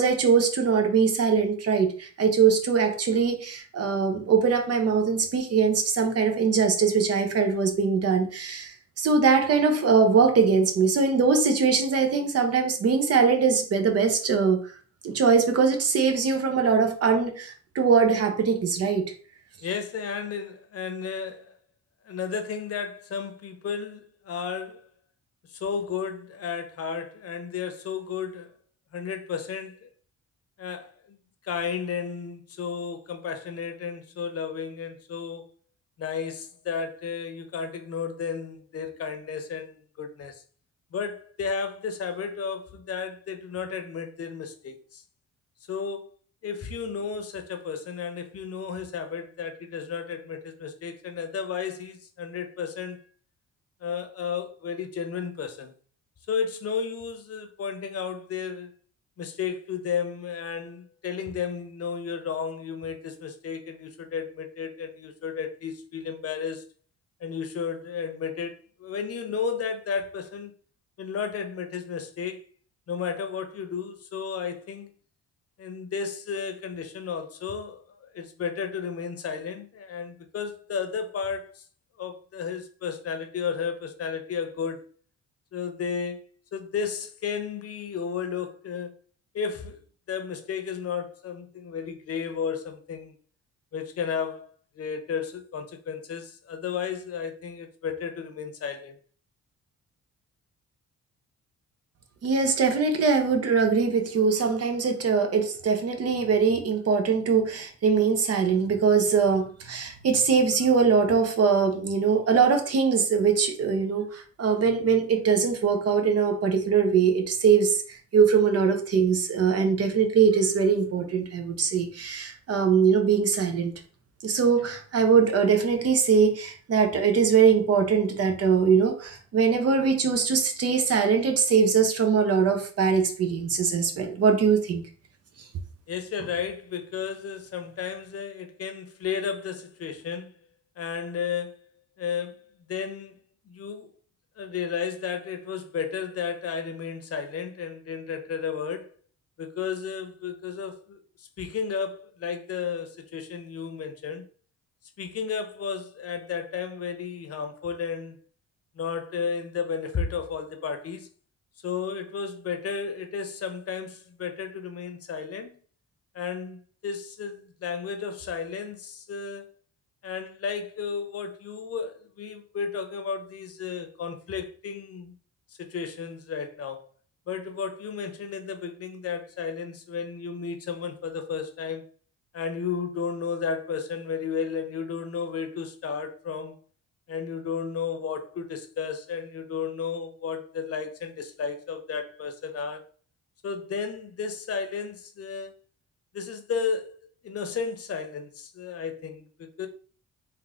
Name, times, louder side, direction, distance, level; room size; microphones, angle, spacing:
voice 1, 0.0-14.6 15.0-19.0 102.2-123.7 124.2-134.8, right 5 dB, 55° right, 0.9 m, -22 dB
voice 2, 19.6-21.6 22.0-24.9 25.5-28.6 28.9-29.9 30.6-31.2 31.4-35.5 36.0-40.4 40.9-45.0 45.7-46.1 46.4-53.0 53.8-55.7 56.3-58.7 59.2-66.6 67.2-70.5 71.0-72.4 72.9-74.9 75.6-81.6 82.0-84.8 85.5-89.0 89.3-89.8 90.1-93.1 93.7-94.5 94.8-99.0 135.9-140.3 140.8-141.6 142.0-142.4 142.7-143.2 143.5-143.9 144.4-148.9 149.4-154.2 155.0-158.2 158.8-161.1 161.6-165.6 166.1-169.5 170.0-175.1 175.6-176.9 177.3-181.9 182.3-186.6 187.1-192.8 193.4-195.5 196.1-196.9 197.2-199.7, left 6 dB, 50° left, 0.9 m, -33 dB
3.9 x 2.7 x 3.7 m
cardioid pair, 90°, 30 cm